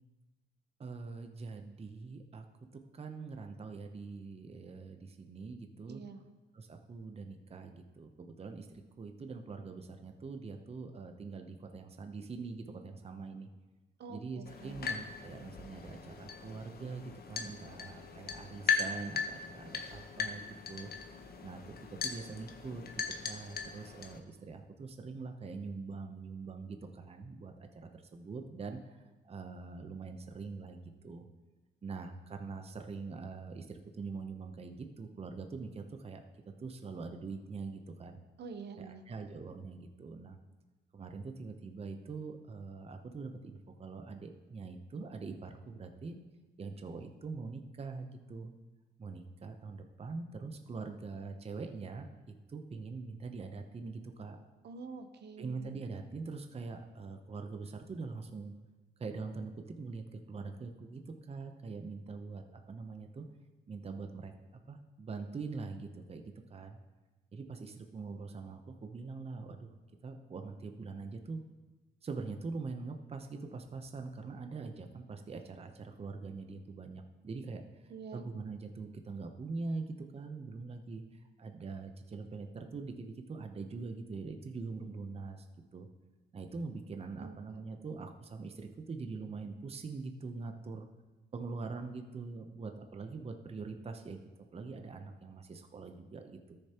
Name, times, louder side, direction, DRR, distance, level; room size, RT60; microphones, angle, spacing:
voice 1, 0.8-2.4 2.9-6.0 6.5-13.5 14.1-20.9 21.4-21.6 21.9-22.9 23.2-31.3 31.8-36.2 36.6-38.2 38.8-40.4 40.9-46.2 46.6-48.5 49.0-54.4 55.4-58.5 59.0-59.5 59.8-61.0 61.3-63.2 63.7-64.3 64.7-66.2 66.5-66.8 67.3-69.7 70.0-71.4 72.0-85.5 85.7-85.9 86.3-90.9 91.3-94.2 94.5-96.6, right 4 dB, 30° right, 6 dB, 0.8 m, -43 dB
voice 2, 5.9-6.2 14.0-14.9 38.4-39.1 54.6-55.8 77.9-78.3 87.1-87.6, right 5 dB, 60° right, 7 dB, 0.9 m, -47 dB
sound 1, 14.5-24.2, left 5 dB, 50° left, 1.0 m, -39 dB
13.5 x 6.7 x 2.9 m, 1.2 s
cardioid pair, 90°, 20 cm